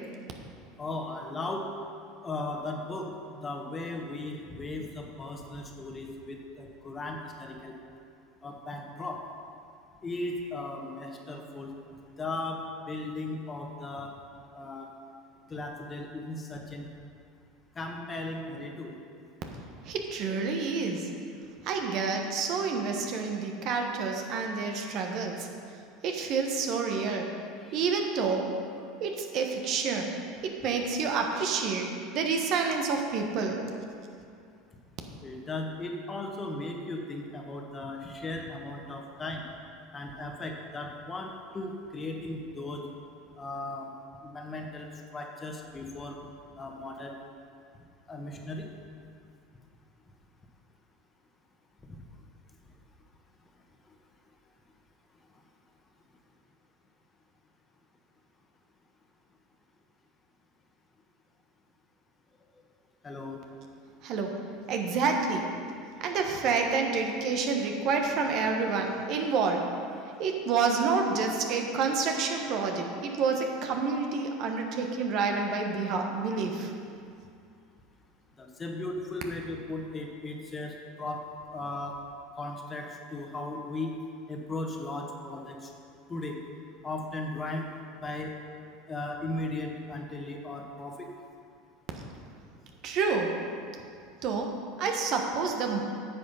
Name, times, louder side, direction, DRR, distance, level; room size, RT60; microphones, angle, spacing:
voice 1, 0.8-1.7 2.2-7.7 8.4-9.2 10.0-11.7 12.2-14.1 14.5-14.9 15.5-16.9 17.7-18.9 27.6-27.8 35.2-39.4 39.9-42.8 43.4-43.9 44.2-46.2 46.5-47.1 48.1-48.7 51.9-52.0 63.0-63.4 69.2-69.3 70.1-70.2 78.4-81.2 81.5-82.0 82.4-83.9 84.3-85.7 86.1-86.4 86.8-87.7 88.0-88.3 88.9-91.1, left 2 dB, 25° left, 2 dB, 1.4 m, -37 dB
voice 2, 19.8-21.1 21.6-25.5 26.0-27.3 27.7-28.5 29.0-30.1 30.4-33.6 64.0-64.4 64.7-65.5 66.0-69.6 70.2-76.7 92.8-93.4 94.2-95.8, right 4 dB, 55° right, 3 dB, 1.3 m, -29 dB
9.7 x 6.5 x 5.6 m, 2.4 s
hypercardioid pair, 80°, 0 cm